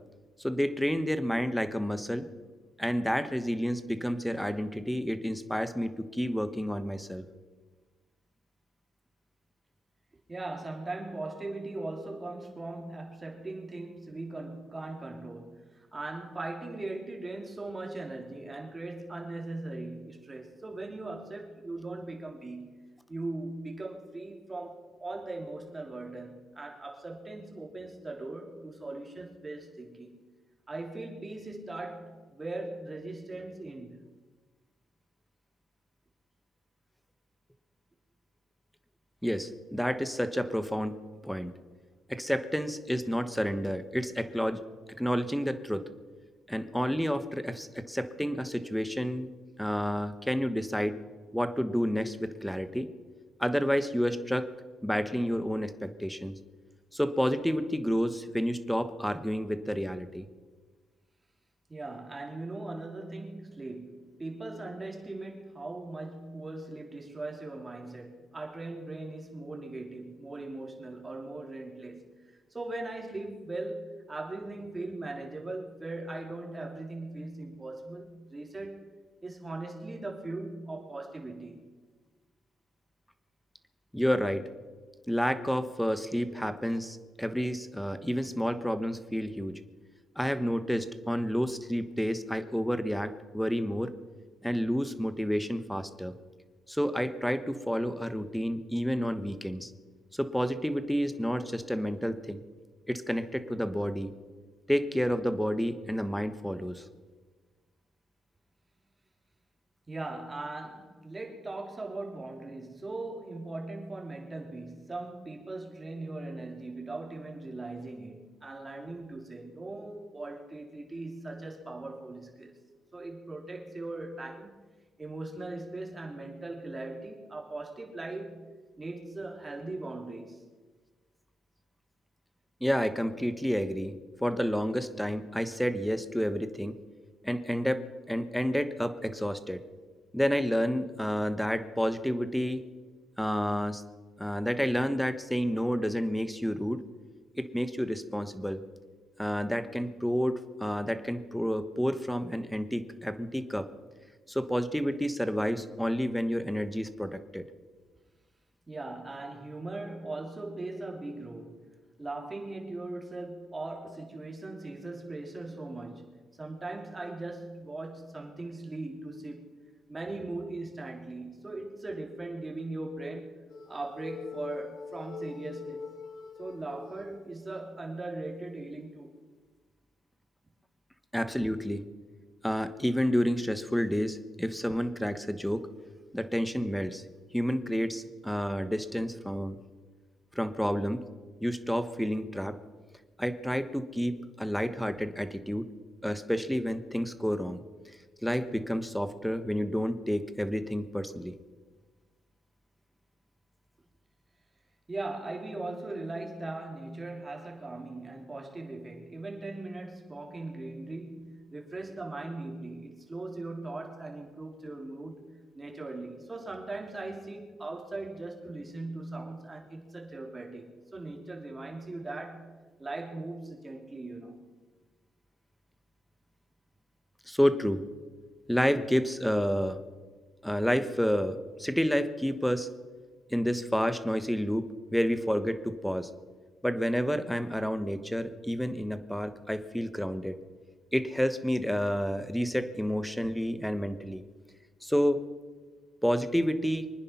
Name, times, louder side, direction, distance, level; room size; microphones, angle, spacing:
voice 1, 0.4-2.3 2.8-7.2 39.2-41.0 41.2-41.5 42.1-44.6 45.0-45.8 46.5-49.3 49.6-51.0 51.3-52.9 53.4-54.5 54.8-56.3 56.9-60.3 83.9-84.4 85.1-89.5 90.2-93.9 94.4-96.1 96.7-99.7 100.1-102.4 102.9-104.1 104.7-106.8 132.6-133.9 134.2-136.8 137.2-139.6 140.1-142.6 143.2-143.8 144.2-146.8 147.3-148.6 149.2-153.7 154.3-157.4 181.1-181.8 182.4-185.6 186.1-187.0 187.3-189.6 190.3-191.0 191.4-192.6 193.2-195.6 196.0-197.6 198.2-201.3 227.3-227.8 228.5-229.8 230.4-232.7 233.3-234.6 234.9-236.1 236.6-240.3 240.9-244.2 244.8-245.2 246.0-246.9, equal, ahead, 1.2 m, -30 dB
voice 2, 10.3-30.2 30.7-34.0 61.7-72.2 72.5-78.8 79.2-81.7 109.9-122.6 122.9-124.5 125.0-128.4 128.8-130.4 158.7-169.5 169.9-173.4 173.7-175.8 176.4-179.1 204.9-222.5 222.8-224.4, right 2 dB, 20° right, 3.3 m, -39 dB
sound 1, 173.5-177.3 177.8-177.9 178.4-178.5, left 4 dB, 65° left, 2.4 m, -43 dB
24.0 x 9.8 x 5.9 m
cardioid pair, 90°, 0 cm